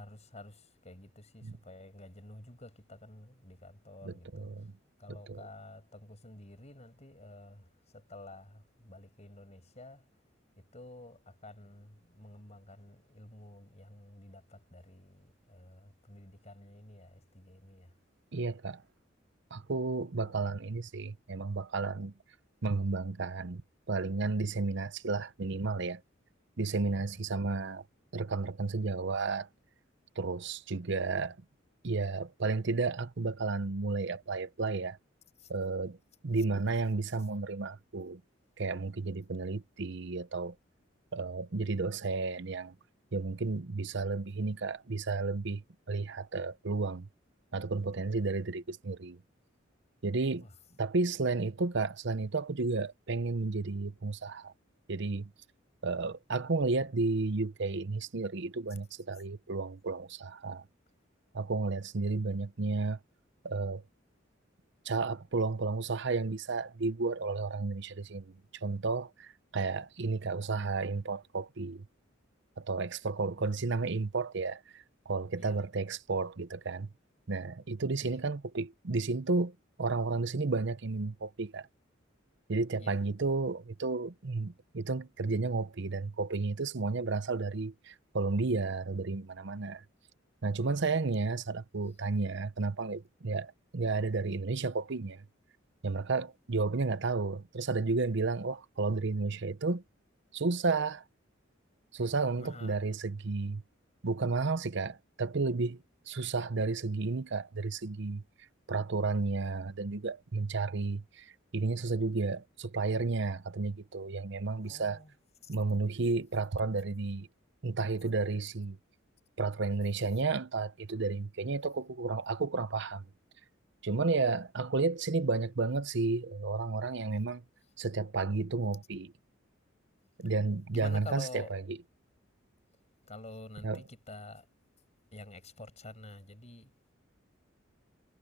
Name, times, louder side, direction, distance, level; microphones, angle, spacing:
voice 1, 0.0-4.7 5.0-10.2 10.6-18.0 20.2-20.4 26.9-27.5 30.8-31.0 35.4-35.5 36.4-36.5 50.4-50.5 73.4-73.6 75.4-75.6 78.0-78.2 82.8-83.0 90.6-90.9 102.4-103.0 114.6-115.1 115.4-115.6 130.7-131.5 133.0-134.5 135.1-136.9, left 2 dB, 35° left, 7.4 m, -50 dB
voice 2, 4.0-4.7 5.3-5.4 18.3-18.8 19.5-22.1 22.6-23.6 23.9-26.0 26.6-27.8 28.1-29.5 30.2-31.4 31.8-35.0 35.5-36.0 36.2-38.2 38.6-40.6 41.1-42.7 43.1-45.6 45.9-47.1 47.5-49.2 50.0-50.5 50.8-54.5 54.9-55.3 55.8-60.6 61.3-63.0 63.4-63.8 64.8-68.3 68.6-71.9 72.6-76.9 77.3-81.7 82.5-89.8 90.4-95.2 95.8-99.8 100.3-101.0 101.9-103.6 104.0-108.2 108.7-115.0 115.5-117.3 117.6-118.8 119.4-123.0 123.8-127.4 127.8-129.1 130.2-131.2 131.5-131.6 133.6-133.8, right 3 dB, 65° right, 0.8 m, -32 dB
head